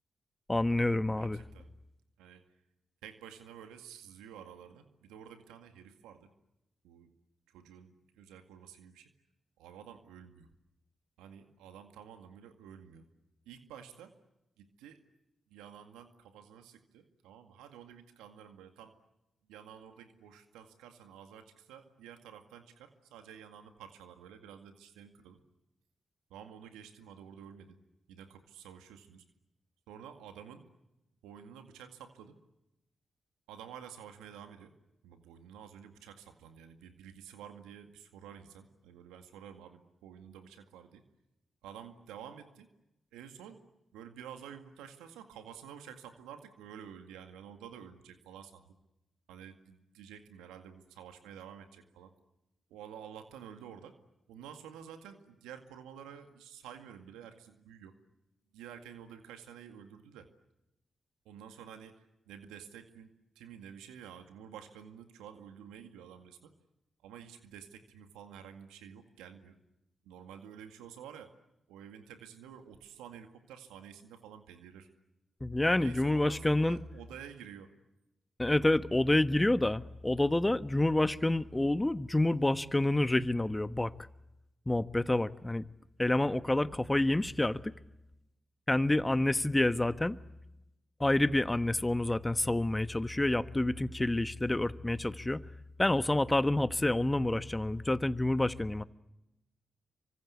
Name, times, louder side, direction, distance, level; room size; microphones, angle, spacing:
voice 1, 0.5-1.4 75.4-76.8 78.4-83.9 84.7-85.7 86.0-87.7 88.7-90.2 91.0-95.4 95.8-98.8, left 1 dB, 20° left, 1.3 m, -28 dB
voice 2, 1.2-1.7 2.2-2.4 3.0-6.3 6.8-7.1 7.5-9.1 9.6-10.5 11.2-13.1 13.5-14.1 14.6-15.0 15.5-19.0 19.5-25.4 26.3-27.8 28.1-29.2 29.9-30.6 31.2-32.4 33.5-34.7 35.0-41.0 41.6-42.7 43.1-43.6 43.9-48.8 49.3-52.1 52.7-53.9 54.3-57.9 58.5-60.3 61.3-66.5 67.0-69.6 70.0-71.3 71.7-74.9 75.8-77.7, right 8 dB, 85° right, 2.0 m, -50 dB
28.0 x 25.0 x 8.3 m
hypercardioid pair, 40°, 0 cm